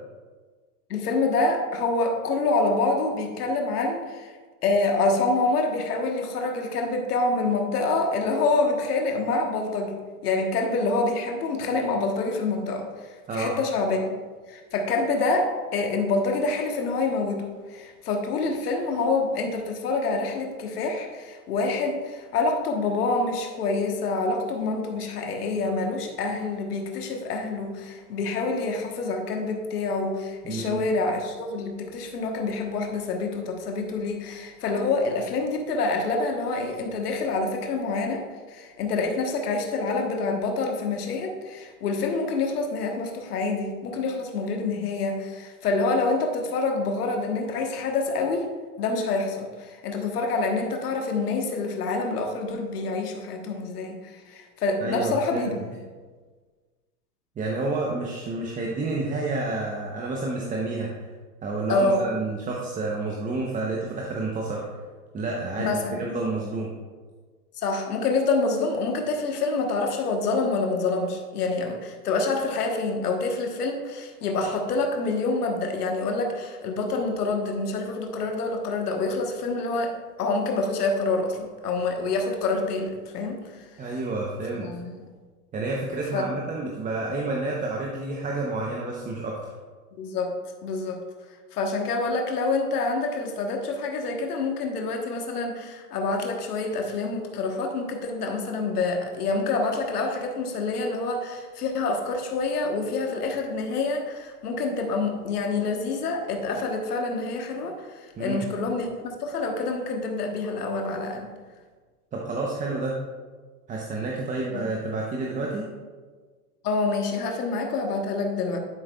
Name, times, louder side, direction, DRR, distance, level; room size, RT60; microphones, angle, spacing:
voice 1, 0.9-4.3 4.6-12.9 13.3-14.2 14.5-17.4 17.7-48.5 48.8-55.6 61.7-62.0 65.6-66.0 67.6-79.9 80.2-83.6 84.6-84.9 86.1-86.2 90.0-90.3 90.6-91.0 91.5-111.3 114.5-114.6 116.6-118.6, left 3 dB, 75° left, 3 dB, 1.3 m, -27 dB
voice 2, 30.4-30.8 54.8-55.5 57.4-61.1 61.4-64.6 65.1-66.7 83.8-84.7 85.5-89.5 108.2-108.4 112.1-113.0 113.7-115.7, right 3 dB, 15° right, -2 dB, 0.8 m, -29 dB
11.5 x 6.1 x 2.3 m, 1.4 s
hypercardioid pair, 120°, 46 cm